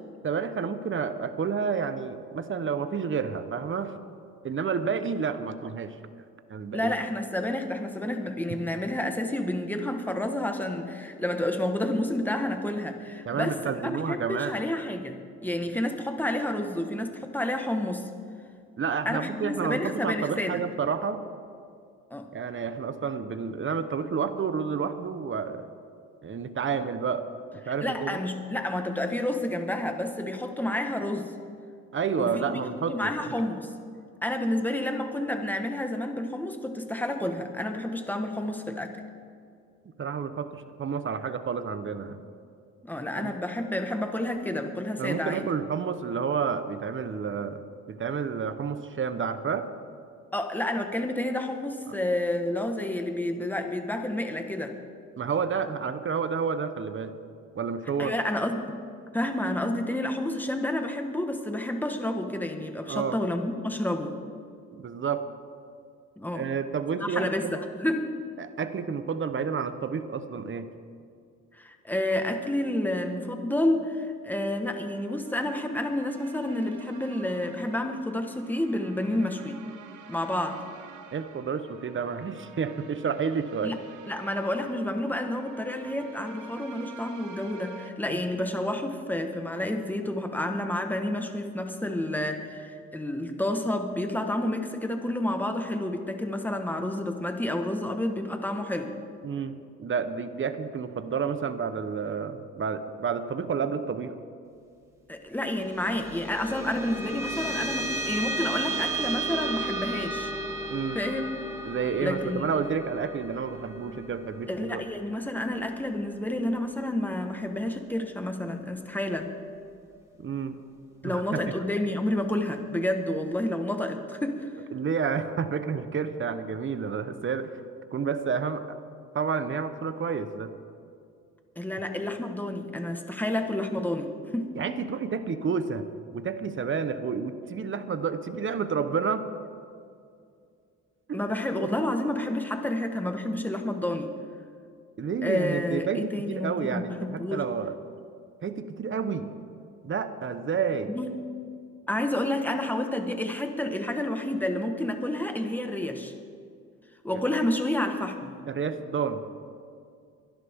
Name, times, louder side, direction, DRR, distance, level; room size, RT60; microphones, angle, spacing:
voice 1, 0.2-3.9 4.4-5.9 6.5-6.9 13.3-14.5 18.8-21.2 22.3-25.7 26.2-27.3 27.6-28.2 31.9-33.0 40.0-42.2 43.2-43.3 45.0-49.7 51.9-52.0 55.2-57.2 57.5-58.1 62.9-63.2 64.7-65.2 66.3-67.5 68.4-70.7 81.1-83.8 88.1-88.2 99.2-99.5 99.8-104.1 110.7-111.0 111.6-114.8 120.2-120.6 121.0-121.4 124.7-127.5 127.9-128.8 129.1-130.5 134.5-135.9 136.1-139.3 141.1-141.2 141.5-141.7 145.0-147.7 148.4-149.3 149.8-150.9 157.1-157.2 158.5-159.2, right 6 dB, 40° right, 10 dB, 1.1 m, -30 dB
voice 2, 6.7-18.1 19.0-20.6 22.1-22.3 27.8-31.4 32.2-33.7 34.2-39.0 42.8-45.5 50.3-54.7 58.0-58.7 59.1-64.2 66.2-66.5 67.0-68.1 71.6-79.6 80.1-80.6 83.6-83.8 84.1-98.9 105.1-110.3 110.9-111.2 112.0-112.5 114.5-119.3 121.0-124.5 131.5-134.5 141.1-144.1 145.2-147.4 150.9-151.2 151.9-156.1 157.0-158.3, left 1 dB, 5° left, 5 dB, 1.5 m, -30 dB
sound 1, 74.6-87.9, right 6 dB, 80° right, 1.2 m, -49 dB
sound 2, 105.5-116.3, right 2 dB, 10° right, 2.6 m, -34 dB
24.5 x 11.0 x 3.7 m, 2.3 s
cardioid pair, 90°, 30 cm